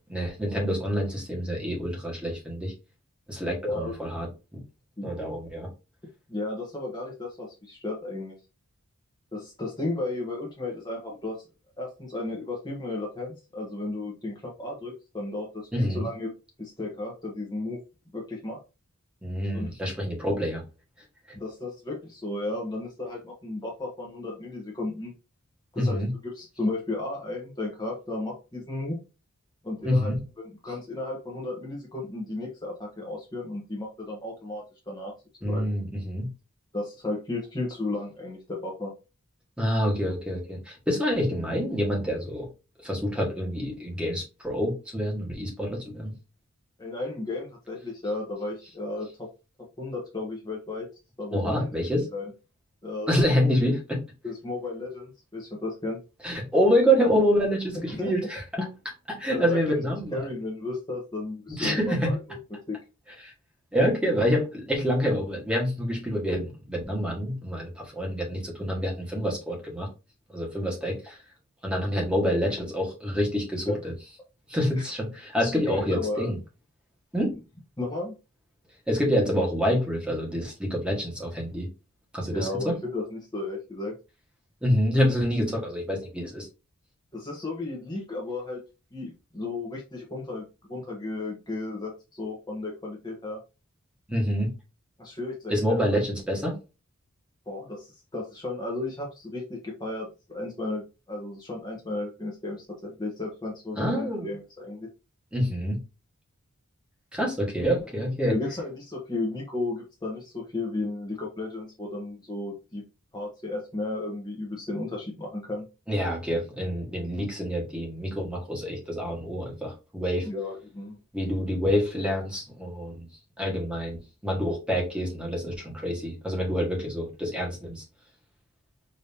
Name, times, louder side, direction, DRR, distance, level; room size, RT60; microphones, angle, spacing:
voice 1, 0.1-2.7 3.3-4.3 4.5-4.6 5.0-5.7 15.7-16.1 19.2-20.6 21.3-21.4 25.7-26.1 29.8-30.1 35.4-36.3 39.6-42.5 42.8-46.1 51.3-52.1 53.1-54.0 56.2-58.4 59.1-60.2 61.6-62.1 63.2-63.3 63.7-69.9 70.3-71.2 71.6-73.9 74.5-76.4 77.1-77.3 78.9-81.7 82.1-82.7 84.6-86.5 94.1-94.5 95.5-96.5 103.7-104.3 105.3-105.8 107.1-108.3 115.9-120.3 121.1-123.1 123.4-127.8, equal, 5° right, -1 dB, 1.5 m, -27 dB
voice 2, 3.6-4.0 5.0-5.1 6.3-8.4 9.3-11.4 11.8-16.3 16.6-17.8 18.1-18.6 19.5-19.7 21.3-25.1 25.7-29.0 29.6-35.1 35.4-35.7 36.7-38.9 46.8-49.3 49.8-50.9 51.2-51.7 52.1-52.3 52.8-53.2 54.2-56.0 57.7-58.1 58.6-58.7 59.2-59.8 60.1-62.2 62.5-62.8 73.7-73.8 74.8-74.9 75.4-76.3 77.8-78.1 82.3-83.9 87.1-88.6 88.9-93.4 95.0-95.8 97.5-104.9 108.3-112.8 113.1-115.7 120.2-121.0, left 2 dB, 20° left, -2 dB, 1.1 m, -34 dB
5.3 x 3.0 x 2.8 m, 0.29 s
head